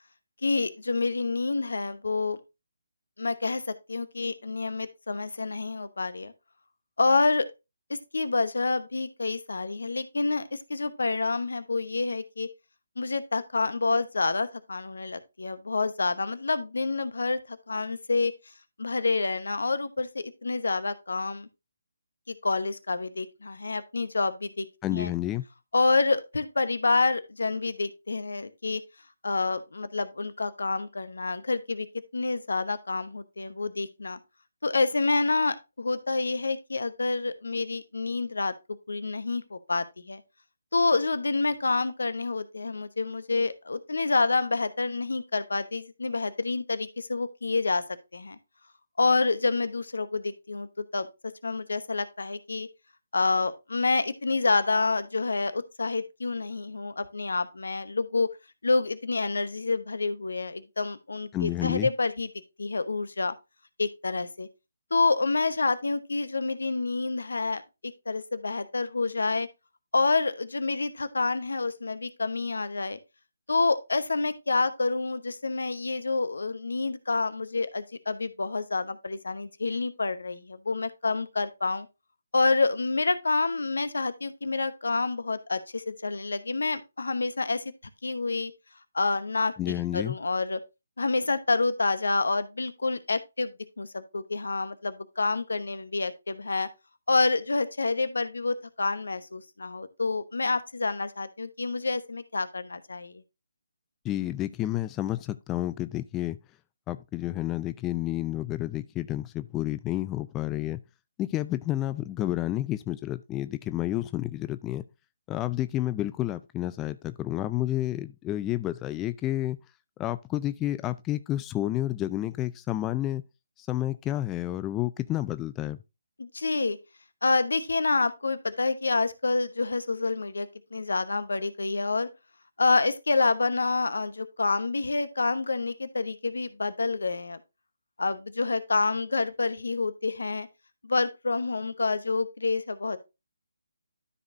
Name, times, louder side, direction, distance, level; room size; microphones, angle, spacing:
voice 1, 0.4-2.4 3.2-3.6 3.9-6.3 7.0-7.5 7.9-12.5 13.0-18.3 18.8-21.5 22.3-25.1 25.7-28.8 29.2-31.9 32.1-34.2 34.6-38.5 38.9-40.2 40.7-47.8 48.1-48.4 49.0-51.1 51.4-52.7 53.1-58.3 58.6-62.3 62.6-63.3 63.8-64.5 64.9-67.6 68.1-69.5 69.9-73.0 73.5-81.9 82.3-87.6 88.0-88.5 88.9-90.6 91.0-96.7 97.1-103.2 126.2-126.8 127.2-132.1 132.6-137.4 138.0-140.5 140.8-143.0, left 3 dB, 75° left, 0.9 m, -28 dB
voice 2, 24.8-25.5 61.3-61.9 89.6-90.2 104.0-106.4 106.9-110.8 111.2-114.8 115.3-119.6 120.0-123.2 123.7-125.8, left 14 dB, 15° left, 0.3 m, -30 dB
12.5 x 4.8 x 2.5 m
figure-of-eight pair, 150°, 0 cm